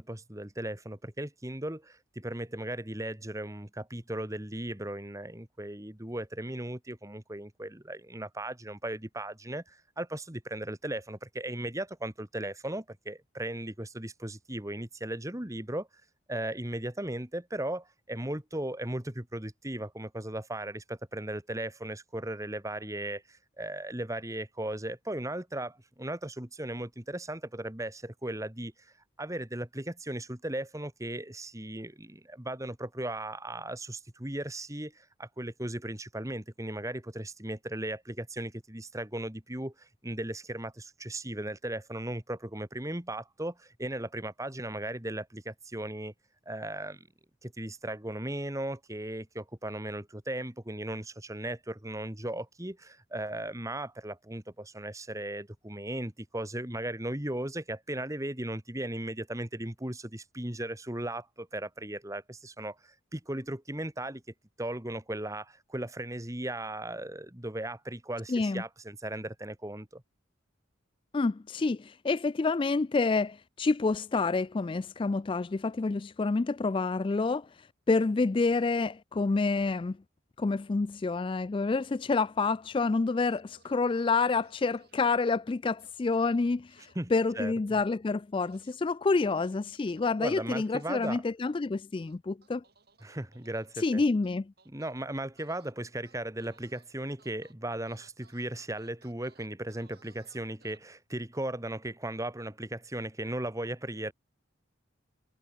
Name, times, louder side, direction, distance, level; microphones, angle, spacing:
voice 1, 0.0-15.9 16.3-28.9 29.2-46.1 46.4-47.1 47.4-64.2 64.6-70.0 86.9-87.8 90.2-91.2 93.0-94.0 94.6-104.1, right 1 dB, 15° right, 1.7 m, -37 dB
voice 2, 68.3-68.6 71.1-80.0 80.4-92.6 93.8-94.4, left 3 dB, 25° left, 0.3 m, -28 dB
sound 1, 83.3-83.8 84.2-85.0 85.8-86.4 86.7-86.9 88.4-88.8 89.1-90.0 90.6-91.1 92.0-93.7 94.2-94.9 95.4-95.7 96.1-96.9 97.2-97.5 97.9-100.8, right 4 dB, 50° right, 7.5 m, -63 dB
head